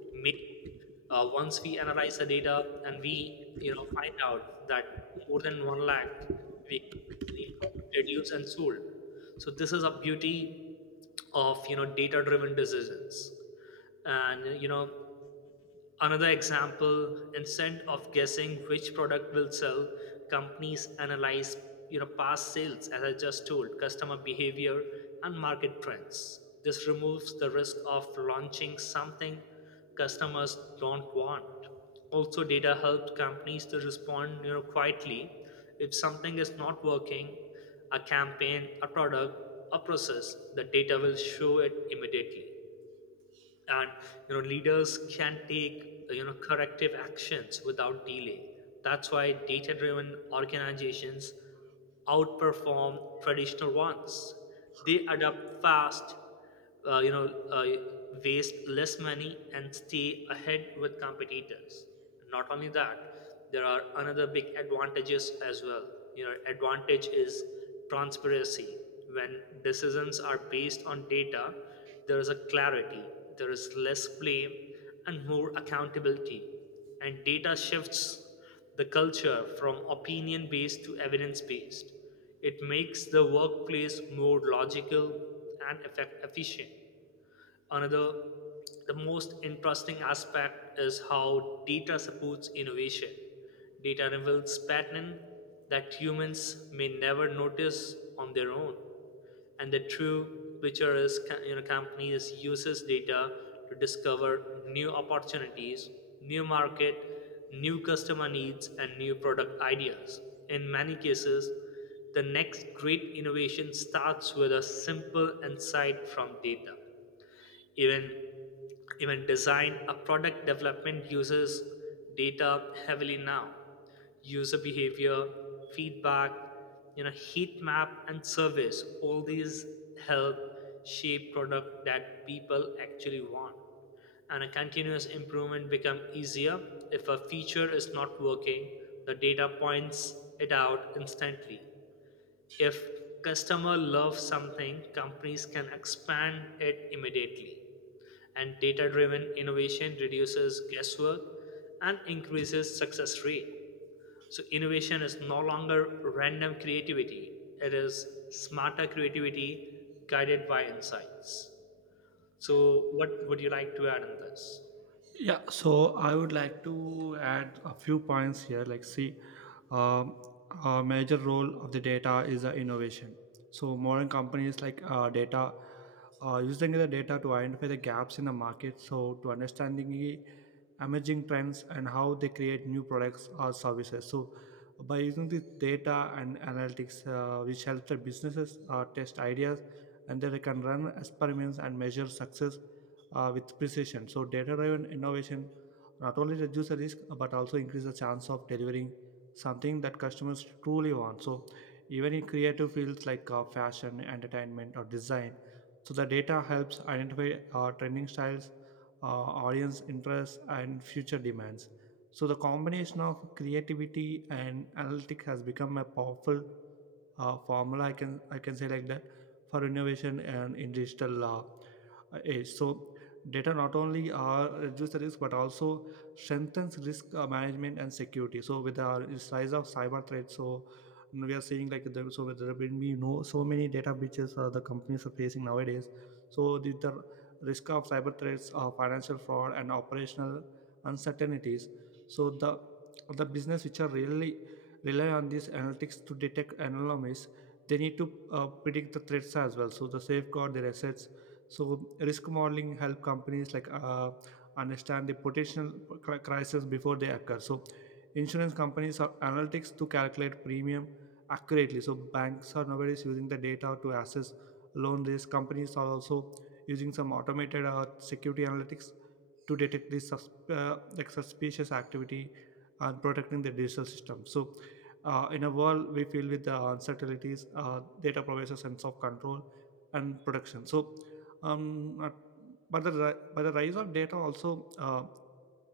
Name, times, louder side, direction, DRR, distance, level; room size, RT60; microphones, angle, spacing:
voice 1, 1.1-3.3 3.6-4.9 5.3-6.1 6.7-6.8 7.4-8.8 9.4-10.5 11.3-13.3 14.0-14.9 16.0-21.5 21.9-24.9 25.2-26.4 26.6-29.4 30.0-31.4 32.1-35.3 35.8-37.4 37.9-39.3 39.7-42.5 43.7-45.8 46.1-48.4 48.8-51.3 52.1-54.3 54.8-55.3 55.6-56.0 56.8-57.8 58.1-61.8 62.3-63.0 63.5-65.9 66.2-67.4 67.9-68.8 69.1-71.5 72.1-73.1 73.4-74.5 75.0-76.4 77.0-78.2 78.5-81.8 82.4-85.2 85.6-86.7 87.7-88.2 88.9-93.2 93.8-95.2 95.7-98.8 99.6-100.3 100.6-103.4 103.7-105.9 106.2-107.0 107.5-110.2 110.5-111.5 112.1-116.8 117.4-117.5 117.8-118.2 119.0-121.7 122.2-123.5 124.2-125.3 125.7-126.4 127.0-129.6 130.0-130.4 130.9-133.5 134.3-136.7 136.9-138.7 139.1-140.1 140.4-141.6 142.6-142.9 143.2-147.5 148.4-151.2 151.8-153.5 154.3-157.3 157.6-158.0 158.3-159.6 160.1-161.5 162.4-164.6, left 4 dB, 80° left, 14 dB, 0.8 m, -32 dB
voice 2, 3.6-4.0 5.2-5.3 6.3-6.4 6.9-7.8 17.5-17.6 30.1-30.2 54.8-54.9 142.5-142.6 165.1-170.1 170.5-173.2 173.5-180.2 180.8-184.3 184.8-189.6 190.1-192.6 193.1-195.5 196.0-198.9 199.4-205.4 205.9-208.5 209.0-211.7 212.2-216.5 217.2-219.0 219.5-221.5 221.9-222.8 223.2-225.8 226.2-235.8 236.4-237.0 237.4-240.4 240.8-241.7 242.1-242.6 243.1-244.4 244.8-247.3 247.7-251.1 251.5-257.8 258.1-260.9 261.3-264.3 264.7-266.2 266.7-268.9 269.5-272.4 272.8-279.4 279.9-280.9 281.4-285.1, right 6 dB, 60° right, 20 dB, 0.4 m, -33 dB
26.5 x 17.5 x 6.3 m, 2.5 s
head